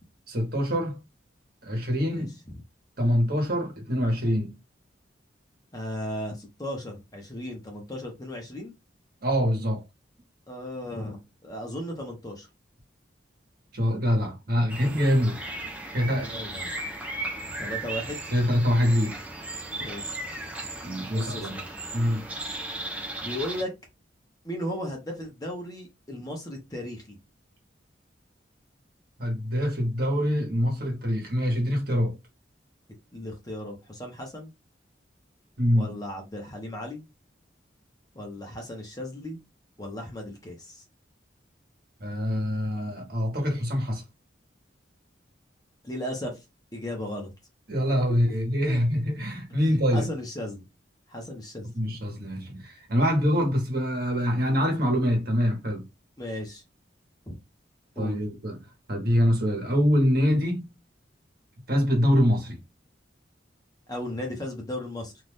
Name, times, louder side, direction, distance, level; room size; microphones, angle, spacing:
voice 1, 0.3-1.0 1.6-2.3 3.0-4.5 9.2-9.8 13.7-15.4 15.9-16.3 18.3-19.2 20.8-21.5 21.9-22.2 29.2-32.1 35.6-35.9 42.0-44.0 47.7-50.1 51.7-55.8 58.0-58.5 58.9-60.7 61.7-62.6, equal, 55° right, 1.2 m, -25 dB
voice 2, 5.7-8.7 10.5-12.5 16.1-16.7 17.6-18.2 19.8-20.2 21.1-21.7 23.2-23.7 24.4-27.2 33.1-34.5 35.7-37.0 38.1-39.4 39.8-40.8 45.8-46.4 46.7-47.3 48.7-48.8 49.9-50.6 51.1-51.7 56.2-56.6 57.3-57.4 58.0-58.2 63.9-65.1, left 1 dB, 20° left, 0.8 m, -36 dB
sound 1, 14.7-23.6, right 2 dB, 10° right, 0.5 m, -36 dB
2.7 x 2.4 x 3.3 m
head